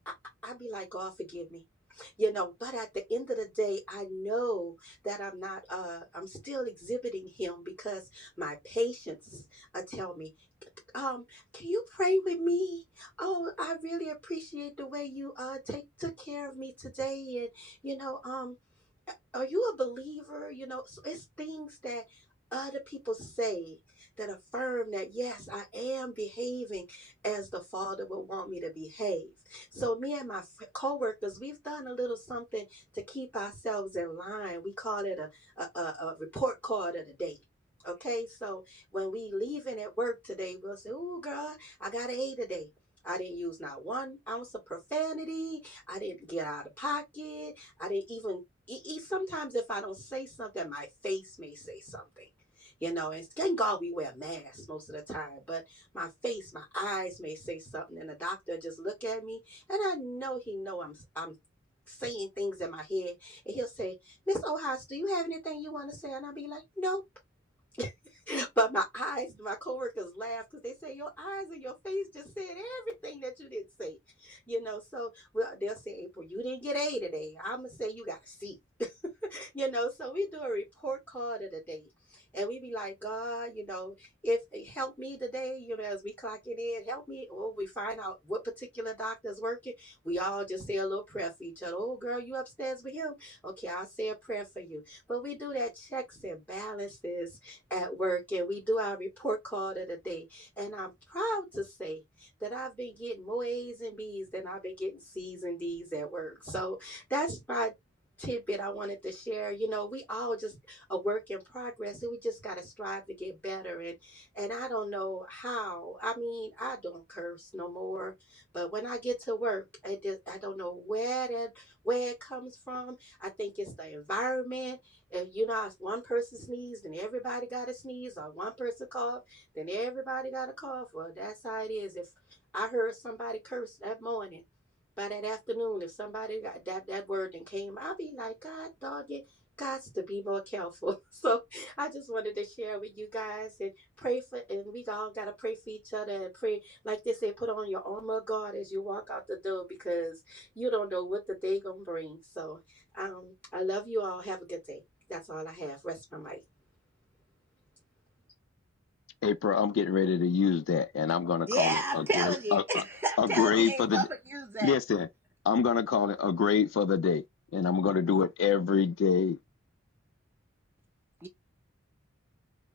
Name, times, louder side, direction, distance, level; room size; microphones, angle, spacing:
voice 1, 0.4-1.6 1.9-10.3 10.9-18.6 19.3-22.2 22.5-35.3 35.6-37.4 37.8-42.7 43.0-48.4 48.7-52.3 52.6-61.4 61.9-67.0 67.8-67.9 68.3-78.9 79.2-107.7 108.2-132.1 132.5-134.4 135.0-139.2 139.6-143.7 144.0-154.8 155.1-156.4, right 1 dB, 10° left, 2.3 m, -35 dB
voice 2, 159.2-162.8 163.2-164.1 164.6-165.1 165.4-167.2 167.5-169.4, left 6 dB, 75° left, 0.3 m, -26 dB
voice 3, 161.5-164.8 171.2-171.3, right 1 dB, 10° right, 0.6 m, -31 dB
3.6 x 3.2 x 3.0 m
head